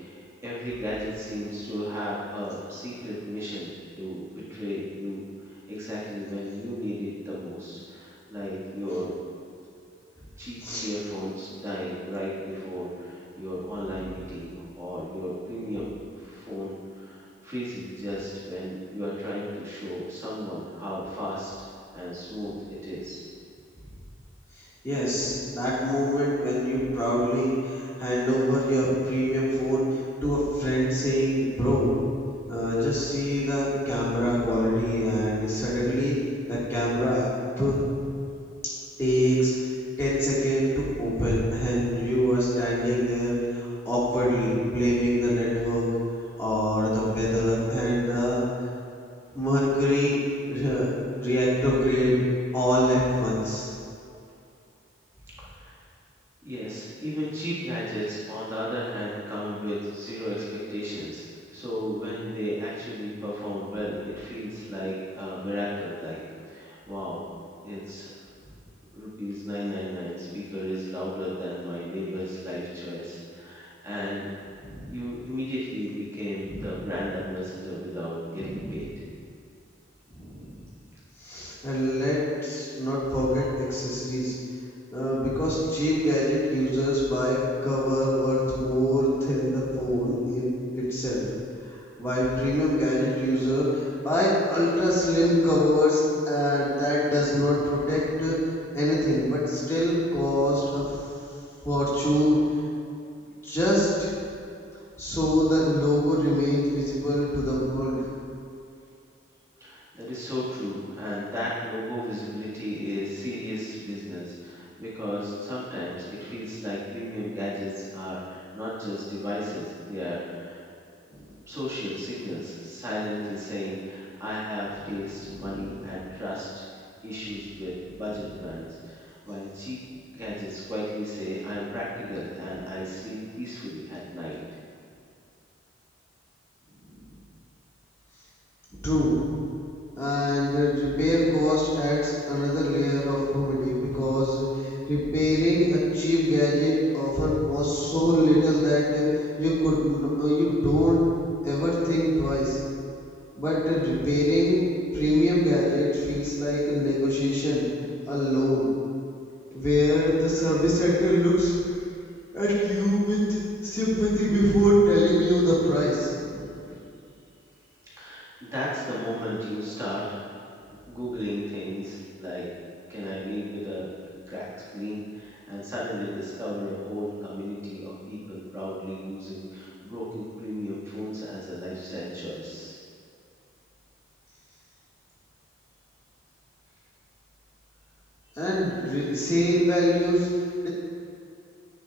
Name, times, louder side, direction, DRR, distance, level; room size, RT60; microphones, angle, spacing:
voice 1, 0.0-3.7 4.0-9.2 10.4-21.7 21.9-23.2 55.4-55.8 56.4-61.3 61.5-66.2 66.5-67.2 67.6-68.1 68.9-74.3 74.9-79.0 109.6-120.6 121.5-126.6 127.0-129.8 130.1-134.4 167.8-170.2 170.7-172.5 172.9-173.9 174.3-182.8, equal, 15° right, -9 dB, 1.7 m, -34 dB
voice 2, 24.8-31.9 32.5-36.2 36.5-37.3 37.6-37.8 39.0-39.7 40.0-45.8 46.4-48.4 49.3-50.2 50.5-50.9 51.2-52.2 52.5-53.7 74.7-74.9 76.5-76.7 78.4-78.8 80.1-80.5 81.2-84.3 84.9-90.5 90.8-91.2 91.7-98.4 98.7-101.0 101.6-102.4 103.4-104.2 105.0-108.1 121.1-121.2 125.2-125.7 138.8-139.2 139.9-151.0 151.4-152.6 153.4-154.6 154.9-157.6 158.1-158.7 159.5-161.5 162.3-166.6 188.3-190.3, equal, 15° left, -8 dB, 1.8 m, -24 dB
10.5 x 10.0 x 2.4 m, 2.5 s
head